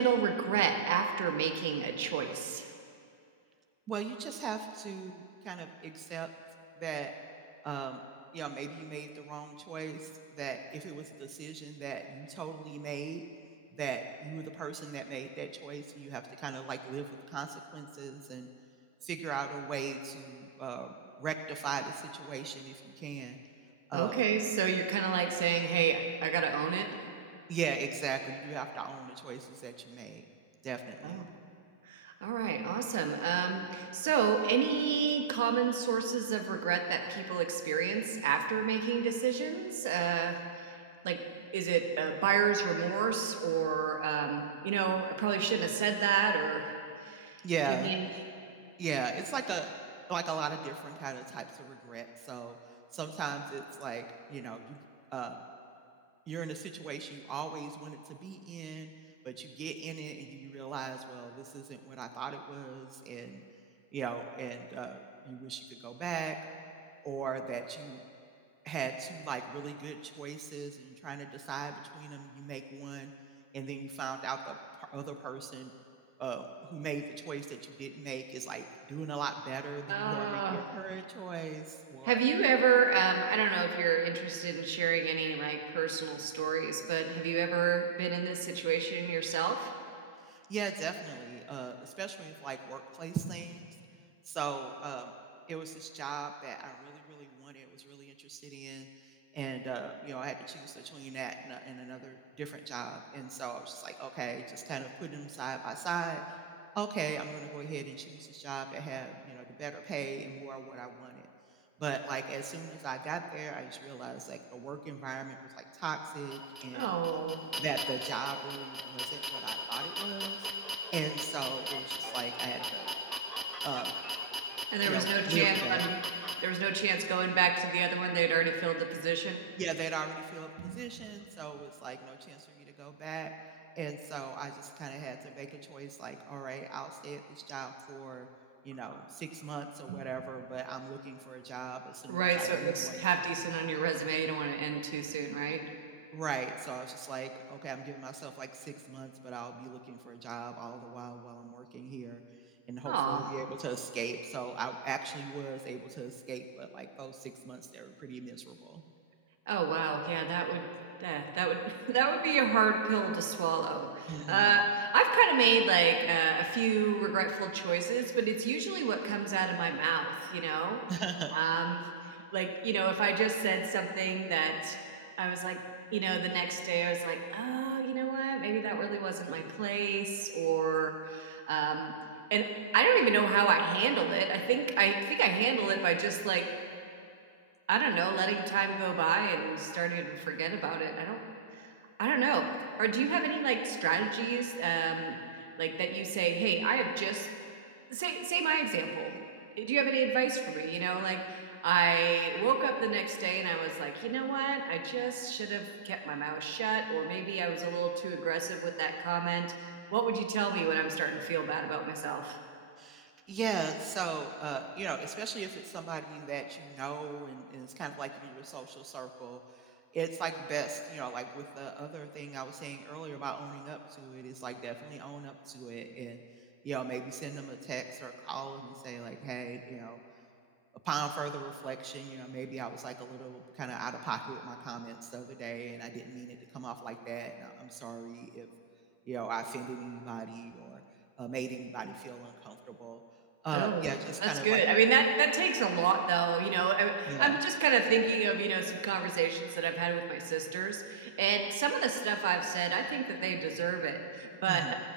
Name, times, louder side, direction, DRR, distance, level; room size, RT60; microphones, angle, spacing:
voice 1, 0.0-2.7 23.9-26.9 31.0-31.2 31.9-40.7 41.0-41.2 41.5-46.8 47.0-47.4 47.7-48.1 79.9-80.6 82.0-89.7 116.7-117.4 124.7-126.0 126.4-129.4 130.6-130.8 139.9-140.0 142.1-145.7 152.8-153.2 159.5-160.7 161.0-170.8 171.3-174.8 175.2-175.6 175.9-181.9 182.3-182.5 182.7-186.5 187.7-191.2 191.5-191.6 192.0-192.5 192.8-195.2 195.6-197.3 197.9-199.2 199.6-212.4 243.5-243.9 244.2-254.7, right 8 dB, 65° right, 6 dB, 1.3 m, -30 dB
voice 2, 3.9-6.3 6.8-7.1 7.6-8.0 8.3-13.2 13.7-18.5 19.0-23.4 23.9-24.2 27.5-30.2 30.6-31.3 47.4-47.9 48.8-49.7 50.1-54.8 55.1-55.4 56.3-58.9 59.2-63.4 63.9-65.0 65.2-66.4 67.0-68.0 68.6-73.1 73.5-75.7 76.2-82.2 90.2-93.8 94.3-95.1 95.5-106.4 106.7-111.3 111.8-116.9 117.6-120.5 120.9-123.0 123.6-123.9 124.8-125.8 129.6-138.3 138.6-143.0 146.1-158.8 164.1-164.6 170.9-171.3 212.8-230.0 230.8-238.5 239.1-240.8 241.2-243.0 243.4-244.6 247.1-247.3 254.5-254.7, right 6 dB, 30° right, 5 dB, 1.0 m, -39 dB
sound 1, 116.3-126.3, right 1 dB, 5° right, 1.8 m, -38 dB
14.5 x 14.5 x 6.0 m, 2.5 s
hypercardioid pair, 105°, 0 cm